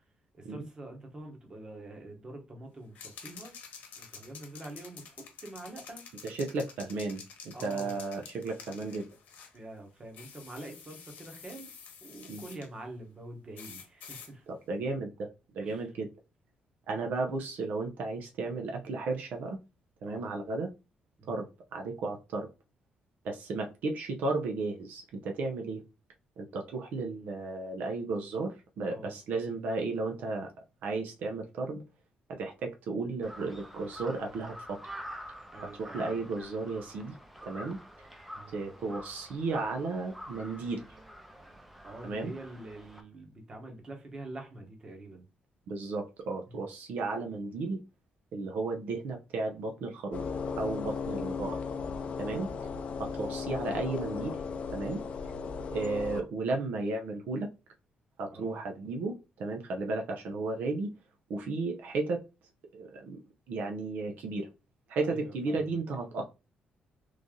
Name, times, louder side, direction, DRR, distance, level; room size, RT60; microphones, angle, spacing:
voice 1, 0.3-3.5 4.0-6.0 7.5-8.0 9.5-11.7 12.0-14.5 15.6-15.9 20.0-20.4 21.2-21.4 28.9-29.2 35.5-36.2 38.3-38.5 41.8-45.3 46.5-46.6 55.1-55.2 58.3-58.6 65.0-65.8, right 2 dB, 25° right, 3 dB, 1.0 m, -46 dB
sound 1, 3.0-9.6 10.1-12.7 13.6-14.3, left 6 dB, 75° left, 0.9 m, -49 dB
voice 2, 6.2-9.1 12.3-12.4 14.5-15.3 15.5-16.1 16.9-19.6 20.0-20.7 21.3-21.5 21.7-22.5 23.2-25.8 26.4-30.5 30.8-31.8 32.3-34.8 35.8-37.1 37.5-37.8 38.5-40.8 42.0-42.3 45.7-47.8 48.3-50.2 50.6-51.6 52.2-52.5 53.0-54.4 54.7-55.0 55.7-57.5 58.2-61.0 61.3-62.2 62.7-63.2 63.5-64.5 64.9-66.2, right 3 dB, 75° right, 3 dB, 0.6 m, -34 dB
Crow, 33.2-43.0, equal, 5° right, 0.5 m, -47 dB
sound 2, 50.1-56.2, left 5 dB, 45° left, 0.5 m, -36 dB
3.2 x 2.6 x 3.6 m, 0.28 s
cardioid pair, 150°, 3 cm